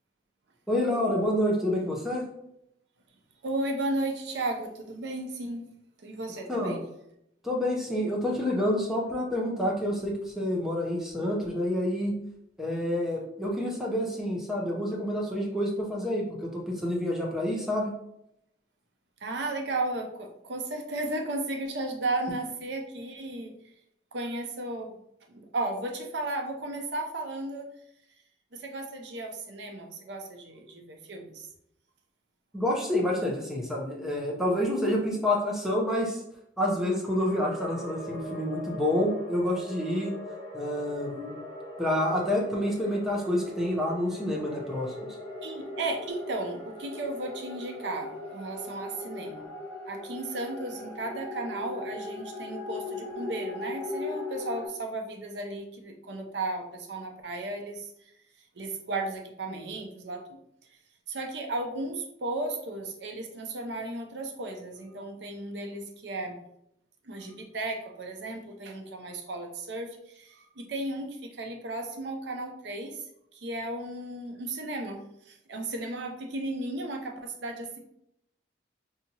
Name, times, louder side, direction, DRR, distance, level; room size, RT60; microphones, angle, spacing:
voice 1, 0.7-2.2 6.5-6.8 7.4-12.2 12.6-17.9 32.5-36.2 36.6-40.1 40.5-41.4 41.8-44.9, left 1 dB, ahead, -3 dB, 0.6 m, -28 dB
voice 2, 3.4-5.6 6.0-6.8 19.2-23.5 24.1-24.9 25.3-27.7 28.5-31.5 45.4-49.5 49.9-57.9 58.6-60.4 61.1-66.4 67.0-73.0 73.3-77.8, right 2 dB, 70° right, 3 dB, 0.6 m, -34 dB
sound 1, 37.2-54.7, left 2 dB, 40° right, 1.2 m, -40 dB
4.8 x 2.7 x 2.8 m, 0.77 s
head